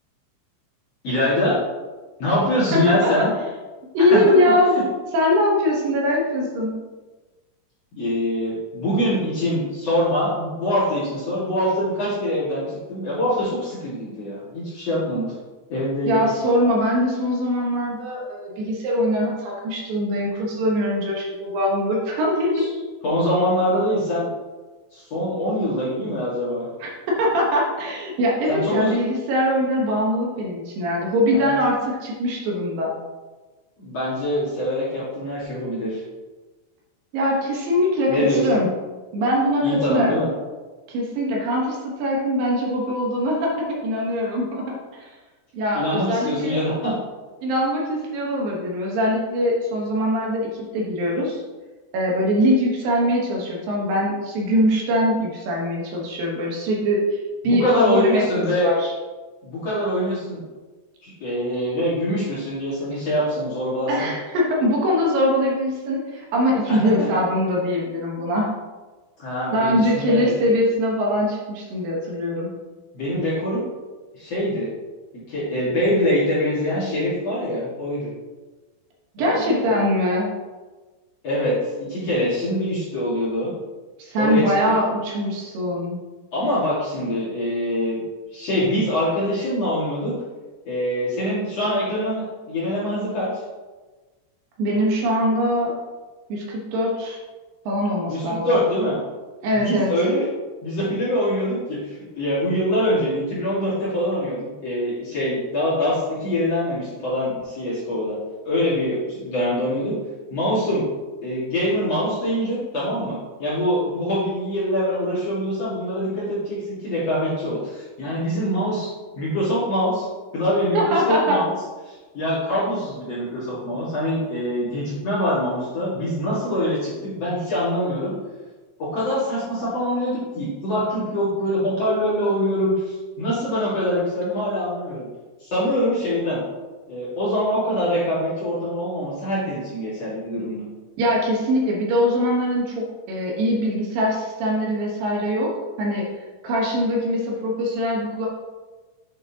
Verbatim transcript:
İlayda, ne yapıyorsun ya sen? İyiyim ya. Sen ne yapıyorsun? Neler yapıyorsun? Ee, bugün için sorma, bu hafta için sor. Bu hafta birkaç kere evden çıktım. Ya bu hafta çok sıkıcıydı ya. Hiçbir şey yapmadım. Ya Evdeydim. sorma. Ben de son zamanlarda e, bilgisayar oyunlarına takmış durumdayım. Kurtulamıyorum Coşku bu bağımlılıktan. Son zamanlarda değil, sen son on yılda gibi mi acaba? Ya Sen evet çok ya uzun... bilgisayar oyunları bağımlılık benim için yani. Hobiden Evet. artık çıkmış durumda. Bence severek yaptığın her şey hobidir. Ya kesinlikle Ne diyorsun? katılıyorum. Ben buna İyi taraf değil katılıyorum. mi? Kesinlikle Counter Strike'ın bence hobi olduğuna inanıyorum. Ya İnanmak istiyorsun ya özellikle da. İnanmak istiyor da olabilirim. Özellikle son zamanlarda ekiple giriyoruz. Ee, böyle lig yükselmeye çalışıyorum. Tamam ben işte gümüşten yükselmeye çalışıyorum. Böyle sürekli Bu bir kadar favori oynuyorsun map'imiz ve var. bu kadar oynuyorsun ee, ve gümüş müsün diye seni şey yapsam, zorbalasam. Bu konuda zorbalayabilirsin ama ikinci hesabımda diyebilirim buna. Ha, Daha benim önce keleş şimdi seviyesine falan çıkmıştım diye hatırlıyorum. benim dekorum şeydi. Ke- e, Beyblade'e benzeyen şerif var ya, oydu. Gerçekten mi? Evet, iki kere şimdi üstü oluyordu. Sen Oraya çıktım. bayağı uçmuşsun. Ama bak şimdi e, şey biz arkadaşımla oynuyorduk. E, senin şu an ekranı yenileme hızı kaç? Benim şu anda yüz kırk dört falan olması lazım. yüz kırk dört değil mi? Evet Biz evet. öyle biz öyle bir oynuyorduk ki ya bu yıllar önce iki bin on dörtte falan oynuyorduk. Ee, şey daha Dust iki yenilenmemişti falan C S G O'da. Öyle bir dönemde oynuyorduk. Mouse'um e, gamer mouse değildi, tamam mı? Ya bu, bu hobi iyi yerlerle uğraşıyorum diyorsan bunlara dikkat edeceksin ki rekabetçi ol. Yani bizim mouse Microsoft mouse, klavye Microsoft mouse. Ya kablosuz bir de Microsoft mouse. Hani e, gecikme var mouse'da. Biz nasıl öyle çıktık ben hiç anlamıyorum. O kadar saçma sapan oynuyorduk ki. Kulaklık yok, böyle hoparlörle oynuyorum. Nasıl ben o kadar yükseldim hala anlamıyorum. Sanıyorum şeyden. E, o zaman o kadar rekabetçi ortamın olmaması herkes için geçerli bir durumdu. Ya kesinlikle. Bir de o zamanların çok e, iyi bilgisayar sistemleri vesaire yok. Hani karşındaki mesela profesyonel bir kulak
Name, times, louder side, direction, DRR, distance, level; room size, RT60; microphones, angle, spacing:
voice 1, 1.0-1.6 2.2-3.3 4.0-4.4 7.9-15.3 15.7-16.3 22.5-22.7 23.0-24.3 24.9-26.7 28.5-29.0 31.3-31.5 33.8-36.0 38.1-38.5 39.6-40.3 45.7-46.9 57.4-58.7 59.4-60.4 61.0-64.1 66.7-67.1 69.2-70.4 72.9-73.6 74.2-74.7 75.3-78.1 79.2-79.7 81.2-83.5 84.2-84.4 86.3-88.0 88.3-90.2 90.6-93.3 98.1-99.0 99.6-100.2 100.6-108.2 108.4-109.9 110.3-110.9 111.2-118.9 119.2-120.1 120.3-121.5 121.9-128.1 128.8-135.1 135.4-136.4 136.9-140.6, equal, 50° left, -10 dB, 2.1 m, -24 dB
voice 2, 2.7-3.3 3.9-4.8 5.1-6.7 16.1-22.7 26.8-32.9 37.1-38.7 39.1-40.2 40.9-45.1 45.5-46.6 47.4-51.4 51.9-58.9 63.9-68.5 69.5-72.5 79.2-80.3 84.0-86.0 94.6-95.7 96.3-97.2 97.7-98.6 99.4-99.9 120.7-121.4 141.0-145.5 145.8-146.1 146.4-148.3, equal, 65° right, -2 dB, 2.4 m, -22 dB
8.6 x 6.5 x 2.8 m, 1.3 s
omnidirectional pair, 5.4 m